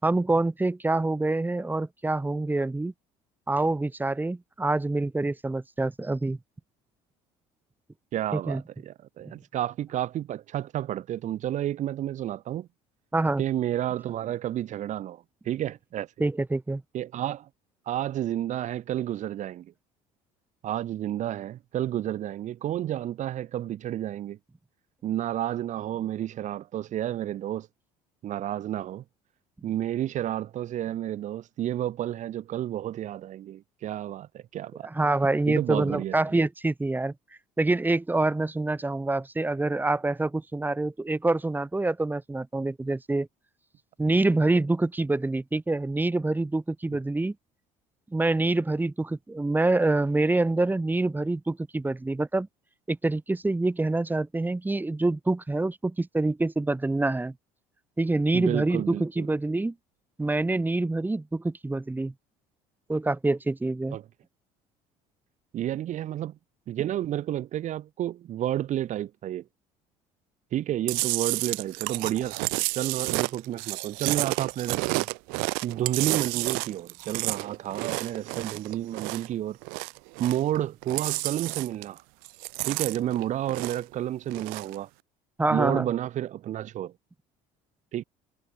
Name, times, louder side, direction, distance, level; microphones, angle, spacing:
voice 1, 0.0-2.9 3.5-6.4 8.3-8.6 13.1-13.4 16.2-16.8 34.8-37.1 37.6-43.3 44.0-47.3 48.1-52.5 52.9-57.3 58.0-59.7 60.2-62.1 62.9-64.0 85.4-85.9, right 2 dB, 10° right, 6.6 m, -26 dB
voice 2, 8.1-12.7 13.4-16.1 16.9-17.5 17.9-19.7 20.6-24.4 25.0-27.7 28.2-29.0 29.6-34.9 35.5-36.2 58.3-59.3 63.9-64.0 65.5-66.4 66.7-69.4 70.5-75.1 75.6-79.6 80.2-82.0 82.6-84.9 85.5-86.9 87.9-88.0, right 12 dB, 55° right, 3.8 m, -31 dB
Chewing mastication, 70.9-79.3 79.6-80.6 80.8-82.0 82.2-83.9 84.3-84.7, right 32 dB, 85° right, 2.7 m, -30 dB
supercardioid pair, 95°, 15 cm